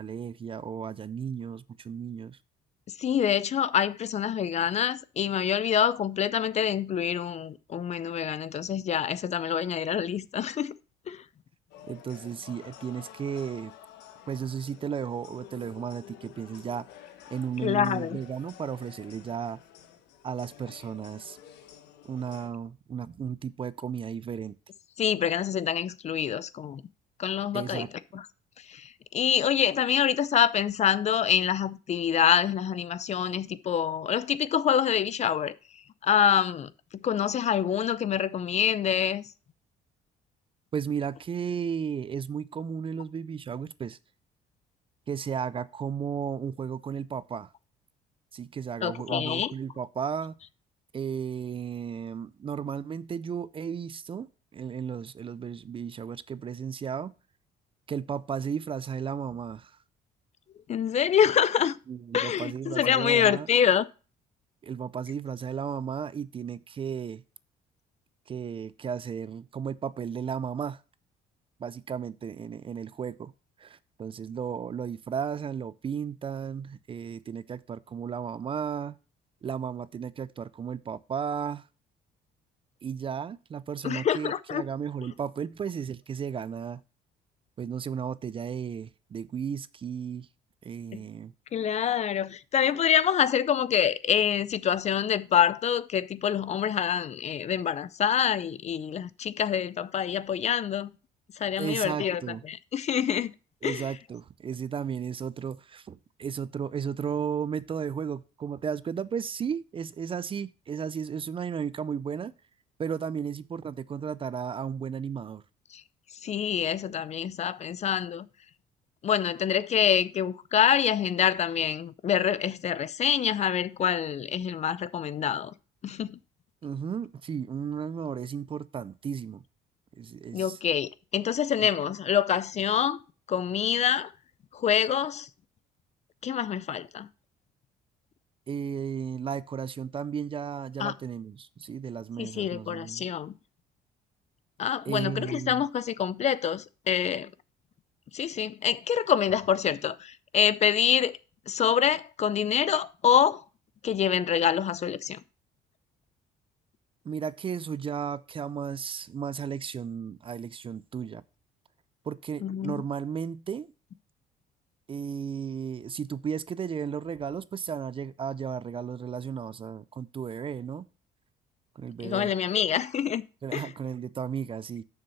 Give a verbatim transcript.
alergia o haya niños, muchos niños. Sí, de hecho hay personas veganas y me había olvidado completamente de incluir un, un menú vegano, entonces ya ese también lo voy a añadir a la lista. Entonces sí, eh, tienes que, pues eso sí te lo dejo, te lo dejo más a ti que pienses ya en un menú Claro. vegano para ofrecerle ya a las personas una, una- un tipo de comida diferente. Sí, para que no se sientan excluidos con, con los bocaditos, Exacto. pues. Y oye, también ahorita estaba pensando en las actividades, las animaciones, tipo los típicos juegos de baby shower. Am, ¿conoces alguno que me recomiendes? Pues mira que es muy común en los baby showers, pues que se haga como un juego con el papá, ¿sí? Que se haga un Ok. jue- un juego con el papá. Eh, normalmente yo he visto en, en los, en los baby baby showers que he presenciado que el papá se disfraza de la mamá. ¿En serio? Y el papá se Eso disfraza de sería la muy mamá, divertido. el papá se disfraza de la mamá y tiene que, que, que hacer como el papel de la mamá, básicamente en, en el juego. Entonces lo, lo disfrazan, lo pintan, eh, tiene que actuar como la mamá, la mamá tiene que actuar como el papá, y ya la persona que, que haga mejor el papel, pues es el que se gana, pues no sé, una botella de, de whisky. eh, Claro. También podríamos hacer como que en situación de parto, que tipo los hombres hagan eh, de embarazada y, y las chicas del papá ahí apoyando. Sería muy divertido exacto, también. exacto. Ese también es otro, es otro, es otro método de juego. Como te das cuenta, pues sí, es, es así, es así, es, es una dinámica muy buena, pero también es importante contratar a, a un buen animador. Sí, eso también estaba pensando. Bueno, tendré que, que buscar y agendar también, ver re- este, reseñas, a ver cuál es el más recomendado. Ujú, sí, un animador es importantísimo. Es, Y ok, es entonces tenemos importante. locación, comida, juegos. ¿Qué más me falta? Eh, la decoración también ya, ya la Ah, tenemos, ¿sí? De las sí, sí, mesas, más o menos. decoración. Ah, bueno, creo que Eh, estamos casi completos. Eh, sí, sí. Eh, ¿qué recomiendas, por cierto? Eh, ¿pedir sobre con dinero o que lleven regalos a su elección? Mira que eso ya queda más, más a elección, a elección tuya, porque Ujú. normalmente eh, si tú pides que te lleguen los regalos, pues te van a, lle- a llevar regalos relacionados a- con tu bebé, ¿no? Con el Y con el de bebé, mi amiga. con el de tu amiga, sí.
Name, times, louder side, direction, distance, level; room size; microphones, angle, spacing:
voice 1, 0.0-2.4 11.9-13.7 14.3-16.9 17.3-19.6 20.2-21.4 22.0-24.6 27.5-27.9 40.7-44.0 45.1-47.5 48.3-50.4 50.9-57.1 57.9-59.7 61.9-63.5 64.6-67.2 68.3-70.8 71.6-73.3 73.6-79.0 79.4-81.7 82.8-86.8 87.6-90.3 90.6-91.3 101.6-102.4 103.6-112.3 112.8-115.4 126.6-129.4 129.9-130.6 131.6-131.7 138.5-143.1 144.9-145.6 157.0-161.2 162.1-163.7 164.9-170.9 171.8-172.3 173.4-174.8, right 7 dB, 30° right, 0.4 m, -34 dB
voice 2, 3.0-10.7 11.1-11.2 17.6-18.2 25.0-26.8 27.2-27.9 28.1-28.2 28.7-35.5 36.0-39.3 48.8-49.5 60.7-61.8 62.1-63.8 83.8-84.6 90.9-91.0 91.5-100.9 101.4-102.2 102.5-103.3 103.6-103.8 115.7-115.8 116.2-118.3 119.0-125.5 125.8-126.2 130.3-133.0 133.3-134.1 134.5-135.3 136.2-137.1 140.8-140.9 142.2-143.3 144.6-147.3 148.1-151.1 151.5-153.4 153.8-155.2 162.4-162.8 172.0-173.2 173.5-173.7, left 9 dB, 40° left, 0.5 m, -26 dB
sound 1, 11.7-22.5, left 10 dB, 80° left, 1.2 m, -51 dB
7.0 x 6.2 x 5.6 m
cardioid pair, 110°, 17 cm